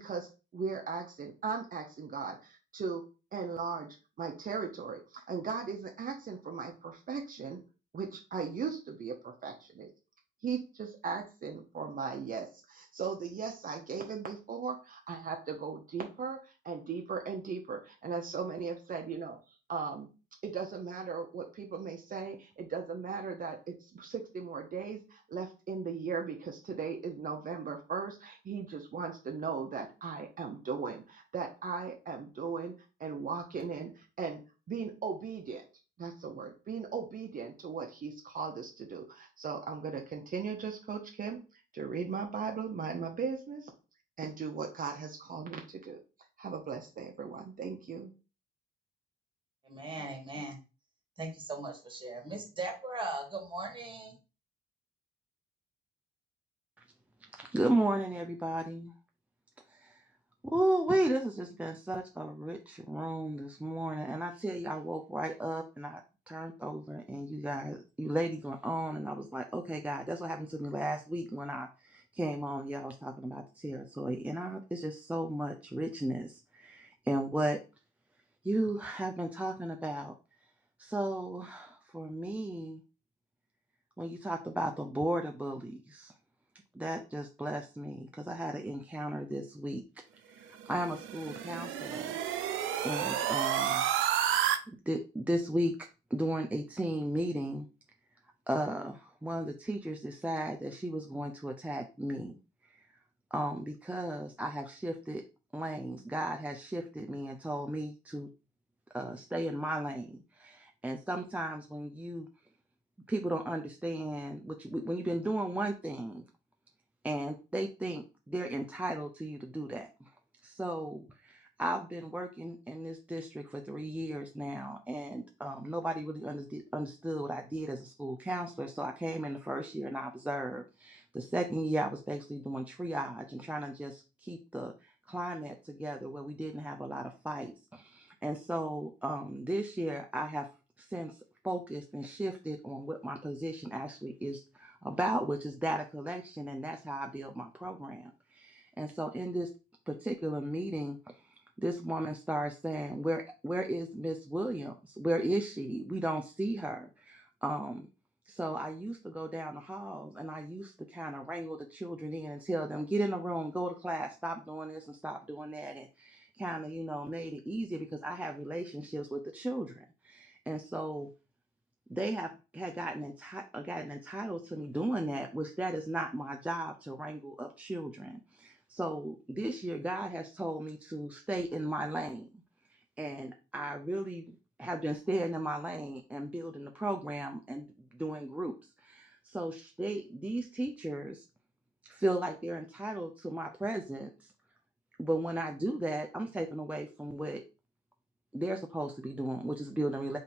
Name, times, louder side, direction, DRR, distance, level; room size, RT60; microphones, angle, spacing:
voice 1, 0.0-3.0 3.3-7.6 7.9-9.9 10.4-20.1 20.4-32.7 33.0-34.4 34.7-35.6 36.0-41.4 41.7-43.7 44.2-46.0 46.4-48.1, right 5 dB, 45° right, 2 dB, 0.8 m, -38 dB
voice 2, 49.6-50.6 51.2-54.1, right 2 dB, 25° right, 2 dB, 1.6 m, -39 dB
voice 3, 57.3-58.9 59.7-60.0 60.4-66.0 66.3-77.6 78.4-80.1 80.8-82.8 84.0-86.1 86.7-89.8 90.3-92.2 92.8-93.9 94.7-95.8 96.1-97.7 98.5-102.4 102.6-102.8 103.3-105.2 105.5-108.3 108.9-112.3 113.1-116.2 117.0-120.1 120.4-140.5 140.8-149.5 149.9-157.9 158.3-171.1 171.9-182.3 183.0-187.7 187.9-188.5 188.8-191.2 191.8-194.3 195.0-197.4 198.3-200.2, right 1 dB, 5° right, 2 dB, 0.5 m, -35 dB
sound 1, 90.6-94.6, right 10 dB, 85° right, 0.6 m, -31 dB
3.7 x 2.7 x 4.2 m, 0.31 s
cardioid pair, 90°, 20 cm